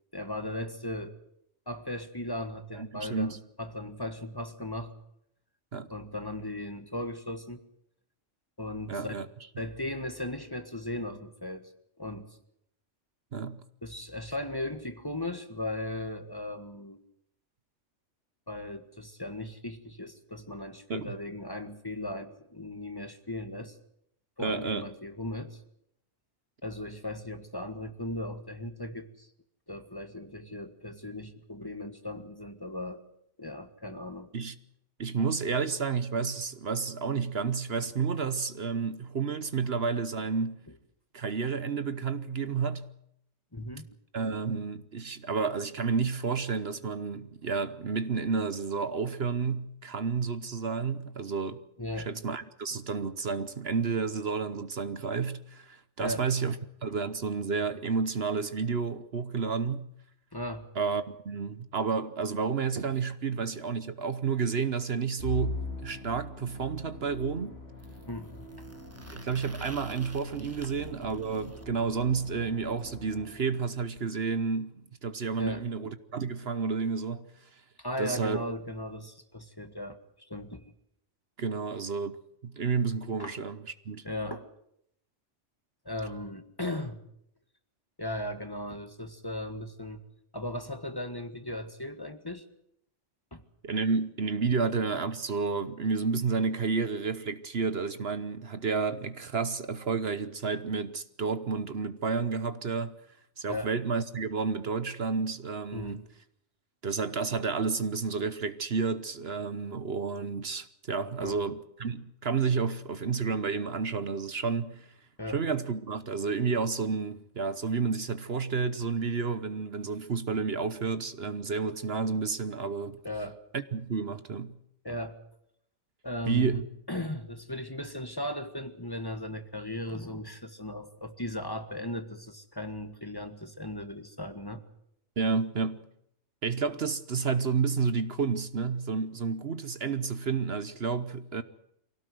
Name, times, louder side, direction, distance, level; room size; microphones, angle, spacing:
voice 1, 0.1-1.1 1.7-4.9 5.9-7.6 8.6-9.2 9.6-11.7 12.0-12.3 13.8-17.0 18.5-23.8 24.4-25.6 26.6-29.3 29.7-33.0 33.4-34.3 43.5-43.9 51.8-52.1 56.0-56.3 60.3-60.6 68.1-68.3 75.4-75.6 77.8-80.0 80.3-80.7 83.2-83.4 84.0-84.5 85.8-87.0 88.0-90.0 90.3-92.4 93.3-93.4 103.5-103.7 105.7-106.0 111.2-111.4 115.2-115.4 123.0-123.4 124.8-125.2 126.0-134.6, left 1 dB, 20° left, 1.6 m, -37 dB
voice 2, 2.7-3.4 5.7-5.9 8.9-9.2 13.3-13.6 20.9-21.2 24.4-24.9 34.3-34.5 35.0-40.6 41.1-42.9 44.1-51.6 52.0-56.5 56.8-59.9 60.7-67.5 69.1-77.3 78.0-78.4 81.4-82.2 82.4-84.1 93.6-103.0 103.4-106.0 106.8-114.9 115.3-123.0 123.5-124.6 126.3-126.6 135.2-135.8 136.4-141.4, right 5 dB, 60° right, 1.2 m, -30 dB
Musical instrument, 65.2-73.7, left 2 dB, 75° left, 4.8 m, -42 dB
sound 1, 65.8-65.9 67.8-71.6 73.5-73.6 73.9-74.0 74.3-74.4 75.4-75.5, right 1 dB, 10° right, 1.4 m, -52 dB
24.5 x 17.5 x 7.9 m
omnidirectional pair, 1.2 m